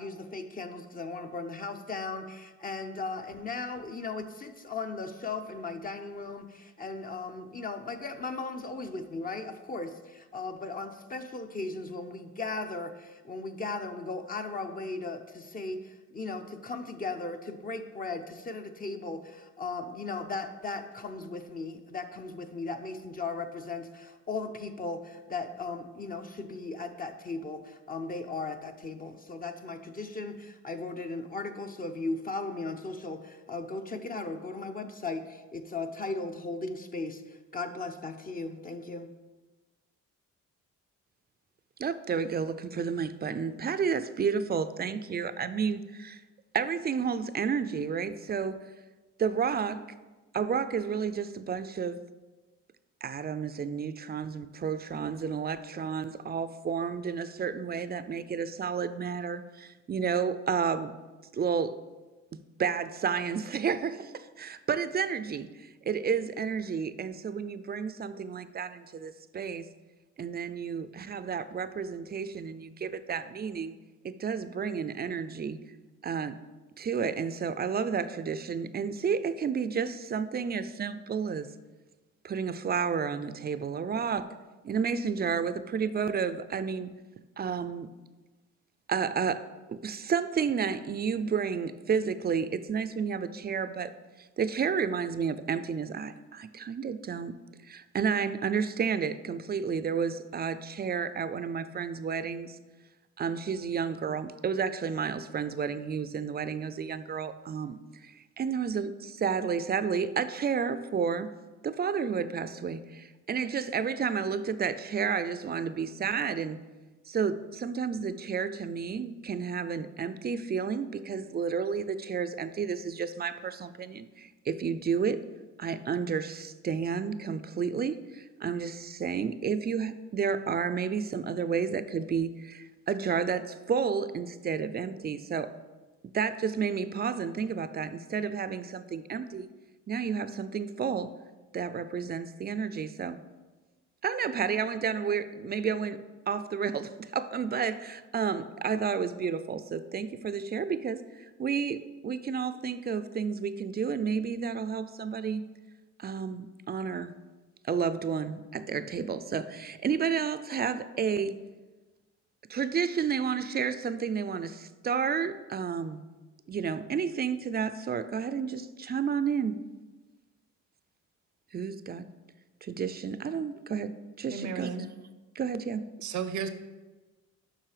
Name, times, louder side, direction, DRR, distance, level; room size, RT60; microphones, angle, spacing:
voice 1, 0.0-39.1, left 3 dB, 30° left, 7 dB, 0.7 m, -37 dB
voice 2, 41.8-46.2 46.5-48.6 49.2-49.8 50.3-52.0 53.0-60.9 61.3-61.7 62.3-69.7 70.2-73.8 74.0-75.6 76.0-76.4 76.8-81.5 82.2-84.3 84.6-86.9 87.4-87.9 88.9-93.9 94.2-97.3 97.7-102.6 103.2-111.3 111.6-116.6 117.1-125.2 125.6-135.5 136.1-139.5 139.9-141.1 141.5-143.2 144.0-146.0 146.3-155.4 156.0-157.1 157.7-161.3 162.5-166.0 166.5-169.6 171.5-172.1 172.6-174.7 175.4-175.8, right 6 dB, 35° right, 12 dB, 0.5 m, -31 dB
voice 3, 174.3-174.9 176.0-176.5, right 7 dB, 75° right, 10 dB, 0.7 m, -33 dB
7.4 x 5.7 x 4.9 m, 1.2 s
cardioid pair, 90°, 30 cm